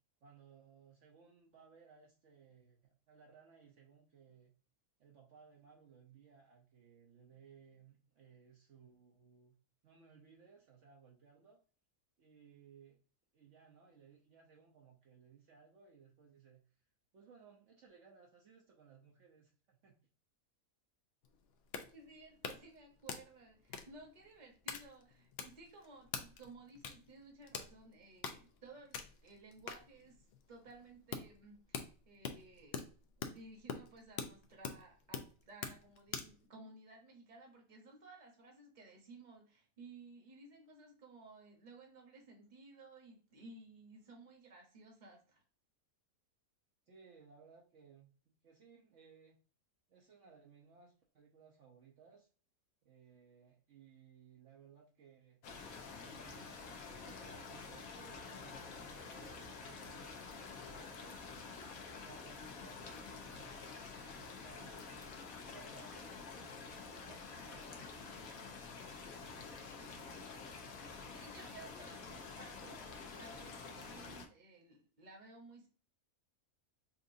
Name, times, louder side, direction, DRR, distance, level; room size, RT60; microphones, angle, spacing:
voice 1, 0.2-2.8 3.1-4.5 5.0-9.6 9.8-11.6 12.2-13.0 13.3-16.6 17.1-20.0 46.9-48.1 48.4-49.4 49.9-52.3 52.8-55.4 55.9-63.6 64.1-64.8 65.4-69.5, right 6 dB, 65° right, -1 dB, 1.0 m, -62 dB
sound 1, 21.2-36.4, left 6 dB, 60° left, 0.7 m, -46 dB
voice 2, 21.9-32.8 33.2-45.4 70.8-75.7, right 2 dB, 35° right, 2 dB, 1.1 m, -57 dB
sound 2, 55.4-74.3, left 4 dB, 90° left, 1.1 m, -49 dB
5.4 x 2.5 x 2.6 m, 0.40 s
omnidirectional pair, 1.5 m